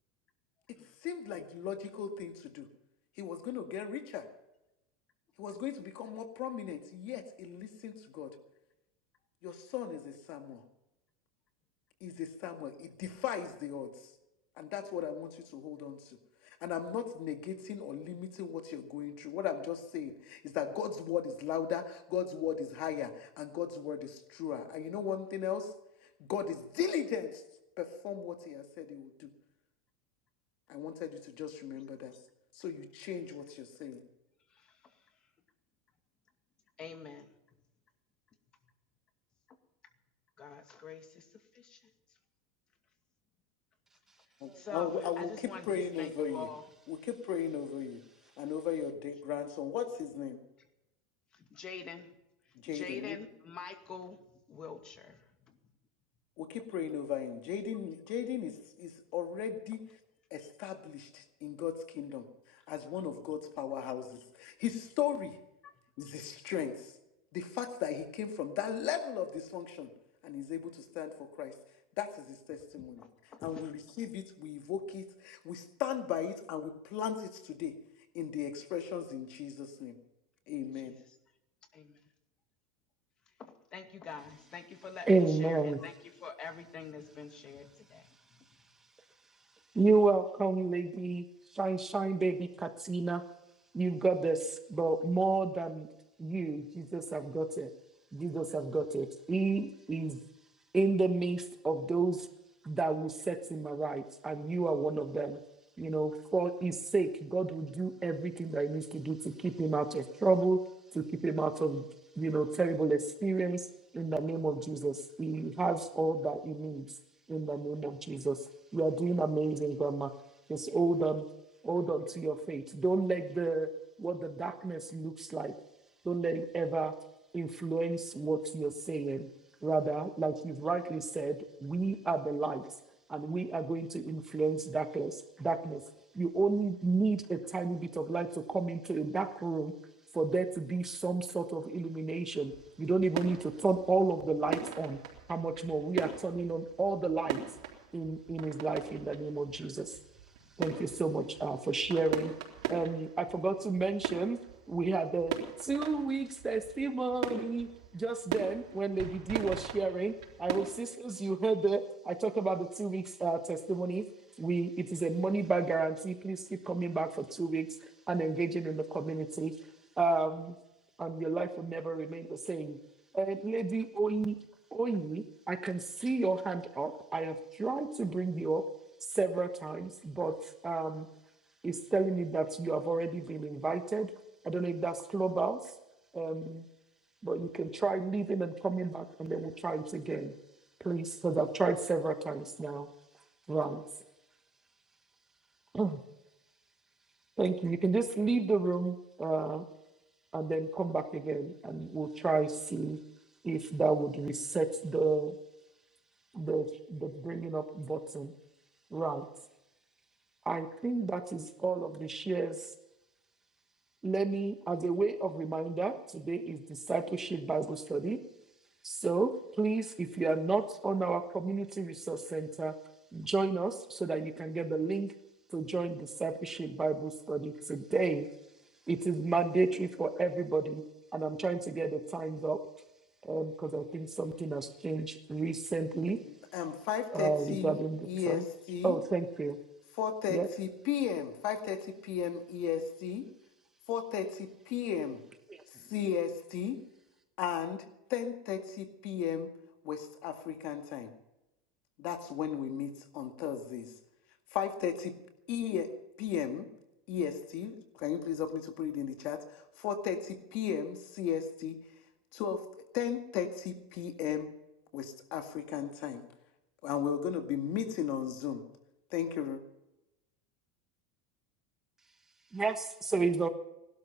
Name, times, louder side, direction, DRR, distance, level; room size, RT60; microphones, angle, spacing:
voice 1, 1.0-2.7 3.2-4.2 5.4-8.3 9.4-10.6 12.0-13.9 14.6-16.2 16.4-25.7 26.2-27.4 27.8-29.3 30.7-32.1 32.6-34.0 44.4-46.5 46.9-48.0 48.4-50.4 52.6-53.2 56.4-59.8 60.3-65.4 66.0-66.9 67.3-69.9 70.2-71.5 72.0-73.0 73.4-77.7 78.1-80.0 80.5-81.0 236.3-237.8 238.1-239.0 240.0-243.3 243.9-245.2 245.9-246.8 247.4-249.5 249.8-251.1 252.0-253.9 254.5-255.1 255.5-256.7 257.1-261.8 262.3-262.6 262.9-264.5 264.9-266.2 266.8-268.6 269.1-269.6, left 9 dB, 55° left, 6 dB, 2.0 m, -36 dB
voice 2, 36.8-37.3 40.4-41.3 41.5-41.8 44.5-46.6 51.3-52.1 52.7-54.2 54.5-55.2 65.6-65.7 73.0-73.7 80.8-81.0 81.7-82.0 83.4-85.9 86.2-88.4, left 6 dB, 30° left, 6 dB, 2.2 m, -46 dB
voice 3, 85.1-85.8 89.7-91.2 91.5-93.2 93.7-95.9 96.2-97.7 98.1-100.2 100.7-102.3 102.6-105.4 105.8-110.6 110.9-111.9 112.2-113.7 113.9-116.9 117.3-118.4 118.7-120.1 120.5-121.3 121.6-123.7 124.0-125.5 126.0-126.9 127.3-129.3 129.6-132.6 133.1-135.8 136.1-139.7 140.1-145.0 145.3-147.4 147.9-150.0 150.6-152.3 152.7-154.4 154.7-155.4 155.6-164.1 164.4-169.6 170.0-170.6 171.0-172.8 173.1-174.4 174.7-178.7 179.1-181.1 181.6-184.1 184.4-185.7 186.1-186.6 187.2-190.4 190.8-192.9 193.5-193.8 195.7-196.0 197.4-199.6 200.3-203.0 203.4-205.3 206.3-208.3 208.9-209.3 210.4-212.7 214.0-218.2 218.8-219.3 219.6-222.7 223.1-225.1 225.5-228.3 228.9-230.8 231.1-232.6 233.2-236.2 237.1-238.4 238.8-239.6 240.3-240.5 245.5-245.6 272.5-273.5, right 3 dB, 15° right, 7 dB, 1.3 m, -32 dB
sound 1, 142.4-160.8, right 9 dB, 80° right, 3.6 m, -40 dB
19.0 x 12.5 x 5.7 m, 0.89 s
supercardioid pair, 135°, 3 cm